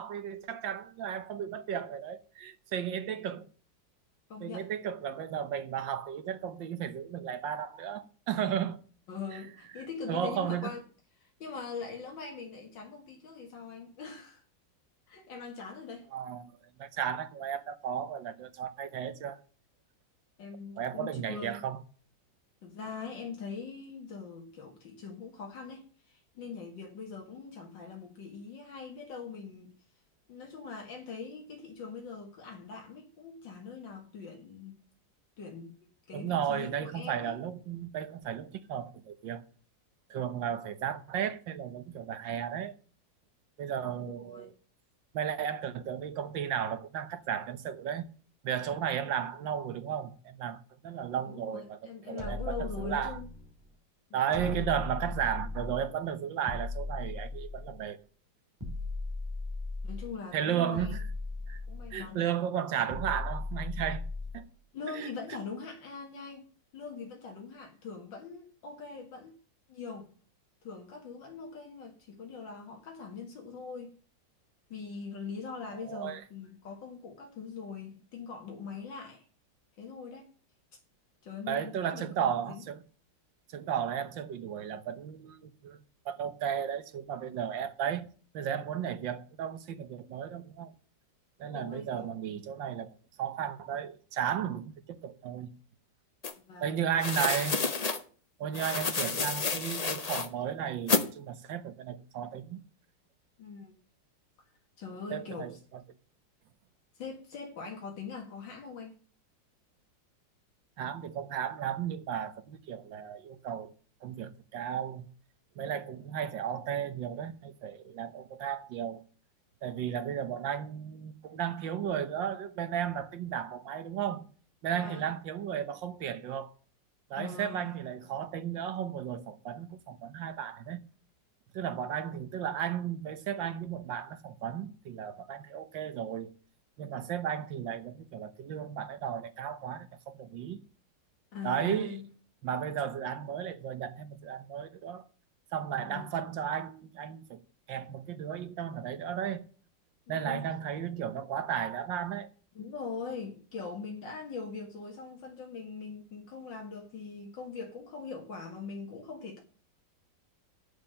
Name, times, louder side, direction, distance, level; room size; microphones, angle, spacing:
voice 1, 0.0-3.5 4.4-8.8 9.3-9.4 10.1-10.7 16.1-19.4 20.8-21.8 36.1-39.4 40.1-42.7 43.6-44.5 45.1-48.1 48.4-51.8 52.1-53.2 54.1-58.0 60.3-61.0 61.5-61.6 61.9-64.0 64.3-64.4 64.9-65.1 75.7-76.2 81.5-82.8 83.5-88.1 88.3-90.7 91.4-95.5 96.6-97.7 98.4-102.6 105.1-105.8 110.8-113.7 114.0-115.1 115.6-119.0 119.6-124.3 124.6-126.5 127.1-130.9 131.5-136.3 136.8-140.6 141.4-142.0 142.4-145.0 145.5-147.4 147.7-149.4 150.1-152.3, right 9 dB, 80° right, 1.7 m, -34 dB
voice 2, 4.3-4.7 9.1-10.8 11.2-14.4 15.1-16.1 20.4-21.6 22.6-29.7 30.3-34.8 35.4-35.7 36.1-37.4 44.0-44.5 51.3-53.3 54.3-54.6 59.8-61.0 61.7-62.2 64.7-66.5 66.7-69.3 69.7-70.1 70.6-73.9 74.7-79.2 79.8-80.3 81.2-82.6 91.5-92.2 96.4-96.8 103.4-103.8 104.8-105.6 106.9-109.0 124.7-125.1 127.2-127.7 141.3-142.0 145.8-146.2 150.1-150.4 152.5-159.4, left 5 dB, 80° left, 2.4 m, -42 dB
sound 1, 52.2-53.5 54.3-56.0 56.5-57.9 58.6-60.2 60.7-62.1 62.9-64.5, left 3 dB, 10° right, 2.8 m, -37 dB
sound 2, 96.2-96.3 97.0-98.0 98.5-100.3 100.9-101.1, left 4 dB, 40° left, 0.5 m, -30 dB
9.2 x 7.3 x 6.5 m
omnidirectional pair, 2.0 m